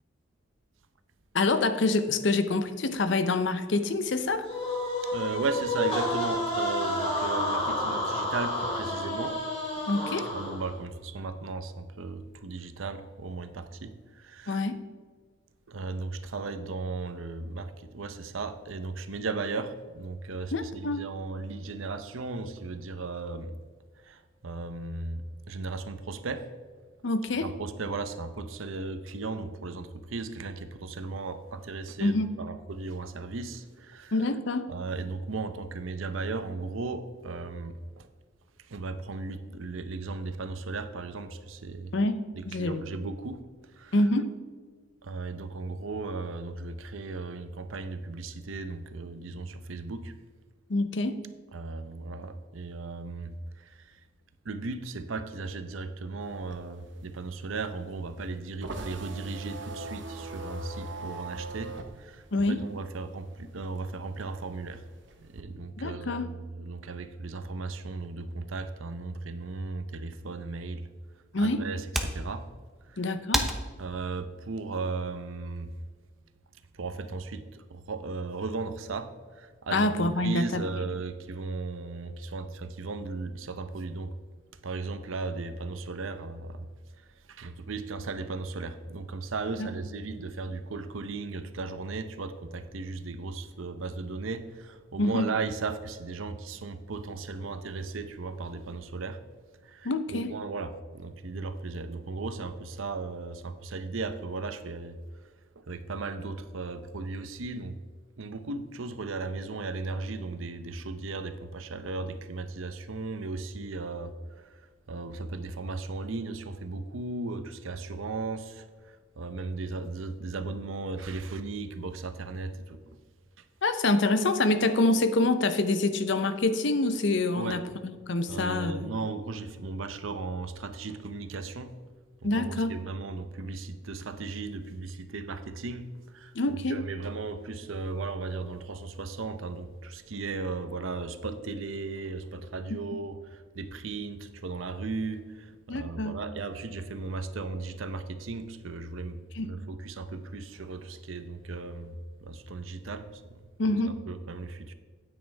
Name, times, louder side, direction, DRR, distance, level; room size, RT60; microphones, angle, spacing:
voice 1, 1.3-4.5 9.9-10.3 14.5-14.8 20.5-21.1 27.0-27.5 32.0-32.3 34.1-34.7 41.9-42.8 43.9-44.3 50.7-51.2 62.3-62.6 65.8-66.3 71.3-71.6 73.0-73.5 79.7-80.6 89.6-89.7 95.0-95.3 99.8-100.3 123.6-128.9 132.2-132.7 136.3-136.8 142.7-142.8 145.7-146.2 149.3-149.5 153.6-153.9, left 2 dB, 65° left, 10 dB, 0.7 m, -26 dB
sound 1, 4.4-10.8, left 1 dB, 30° left, 2.6 m, -30 dB
voice 2, 5.0-9.4 10.3-14.6 15.7-23.5 24.1-26.5 27.4-34.1 34.7-38.1 38.7-41.9 42.4-43.4 43.8-43.9 45.0-50.1 51.5-53.4 53.7-53.9 54.4-64.8 65.3-70.9 71.4-72.5 72.9-73.0 73.8-75.7 76.7-79.9 80.2-84.1 84.6-86.7 87.3-99.2 99.6-105.0 105.7-107.7 108.2-114.1 114.4-114.5 114.9-122.8 127.4-127.6 128.3-131.7 132.2-135.9 136.1-153.1 154.1-154.7, right 3 dB, 90° right, 11 dB, 0.7 m, -36 dB
sound 2, 56.2-63.3 63.7-65.4, right 2 dB, 65° right, 0.9 m, -40 dB
sound 3, 70.8-75.9, equal, ahead, 0.7 m, -36 dB
9.3 x 8.8 x 3.4 m, 1.5 s
head